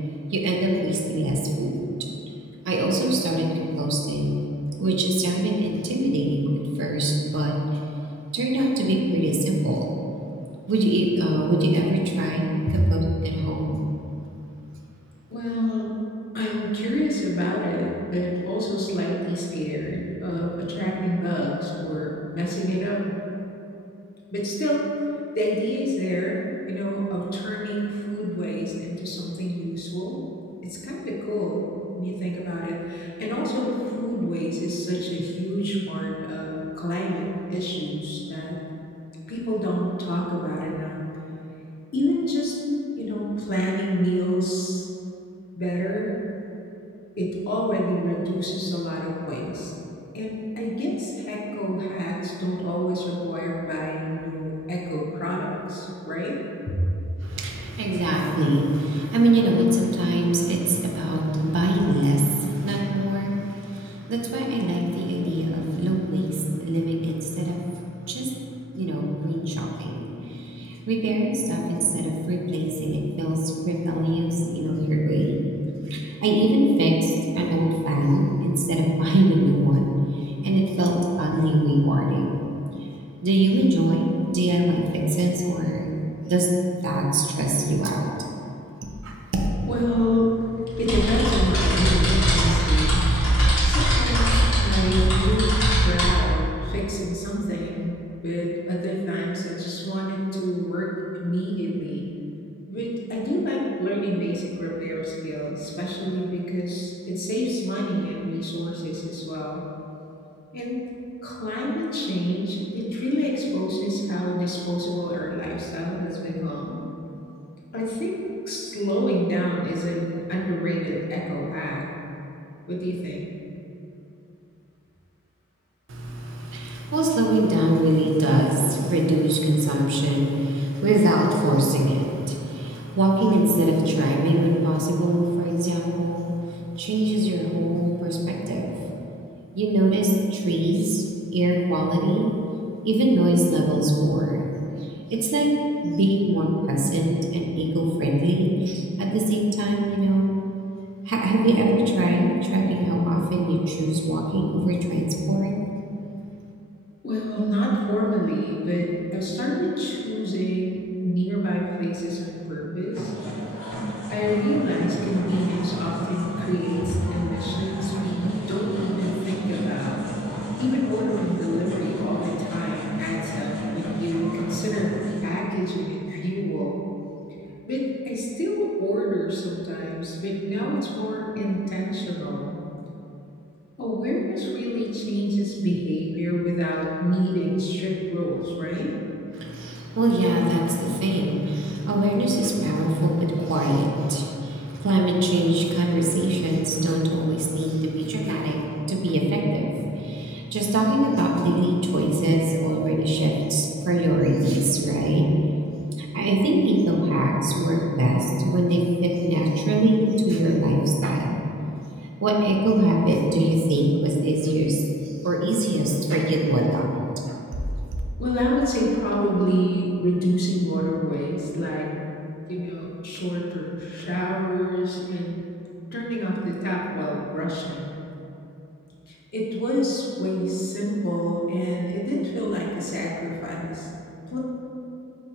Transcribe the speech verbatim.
you end up wasting less food. I also started composting, which sounded intimidating at first, but turned out to be pretty simple. Would you e- uh, would you ever try composting at home? Well, I'm curious about it, but also slightly scared of attracting bugs or messing it up. But still, the idea is there, you know, of turning food waste into something useful. It's kind of cool when you think about it. And also, food waste is such a huge part of climate issues that people don't talk about enough. Even just, you know, planning meals better, it already reduces a lot of waste. And I guess eco hacks don't always require buying new eco products, right? Exactly. I mean, you know what? Sometimes it's about buying less, not more. That's why I like the idea of low waste living instead of just, you know, green shopping. Repairing stuff instead of replacing it feels rebellious in a weird way. I even fixed an old fan instead of buying a new one, and it felt oddly rewarding. Do you enjoy D I Y fixes or does that stress you out? Well, it depends on my mood, honestly. Sometimes I feel proud fixing something, but other times I just want it to work immediately. But I do like learning basic repair skills, especially because it saves money and resources as well. And climate change, it really exposes how disposable our lifestyle has become. I think slowing down is an underrated eco hack. What do you think? Well, slowing down really does reduce consumption without forcing it. Walking instead of driving when possible, for example, changes your whole perspective. You notice trees, air quality, even noise levels more. It's like being more present and eco friendly at the same time, you know. Ha- have you ever tried tracking how often you choose walking over transport? Well, not formally, but I've started choosing nearby places on purpose. I realize convenience often creates emissions we don't even think about. Even ordering delivery all the time adds up when you consider packaging and fuel. But I still order sometimes, but now it's more intentional. Awareness really changes behavior without needing strict rules, right? Well, yeah, that's the thing. Awareness is powerful but quiet. Climate change conversations don't always need to be dramatic to be effective. Just talking about daily choices already shifts priorities, right? I think eco hacks work best when they fit naturally into your lifestyle. What eco habit do you think was easiest or easiest for you to adopt? Well, I would say probably reducing water waste, like, you know, shorter showers and turning off the tap while brushing. It was way simple and it didn't feel like a sacrifice.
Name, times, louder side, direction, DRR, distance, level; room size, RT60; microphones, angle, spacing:
voice 1, 0.3-1.8 2.6-4.4 4.8-7.8 8.3-9.9 10.7-13.8 57.2-68.4 68.7-75.4 75.9-82.4 83.2-85.9 86.2-86.5 86.8-88.1 89.0-89.5 125.9-138.7 139.5-142.4 142.8-144.5 145.1-145.6 145.8-150.3 151.1-155.5 189.4-205.3 206.0-211.4 212.2-216.9 217.3-217.4, right 1 dB, 60° right, 1 dB, 0.4 m, -23 dB
voice 2, 15.3-16.0 16.3-23.1 24.3-24.8 25.3-30.2 30.6-31.6 31.9-38.6 39.3-41.0 41.9-42.6 43.0-44.9 45.6-46.2 47.2-49.7 50.1-56.4 56.7-56.8 89.7-90.3 90.8-93.1 93.6-100.9 101.1-102.1 102.7-109.6 110.5-110.8 111.2-116.8 117.7-118.2 118.4-121.9 122.7-123.3 157.0-163.1 164.1-170.1 170.6-174.9 175.2-176.8 177.7-182.5 183.8-189.0 218.2-221.9 222.5-225.4 225.9-227.9 229.1-233.9 234.3-234.4, equal, 45° left, -3 dB, 0.6 m, -27 dB
sound 1, 89.8-96.1, right 1 dB, 60° left, 1.1 m, -21 dB
sound 2, 162.9-175.2, equal, 85° left, 1.4 m, -31 dB
4.6 x 2.7 x 2.9 m, 2.8 s
head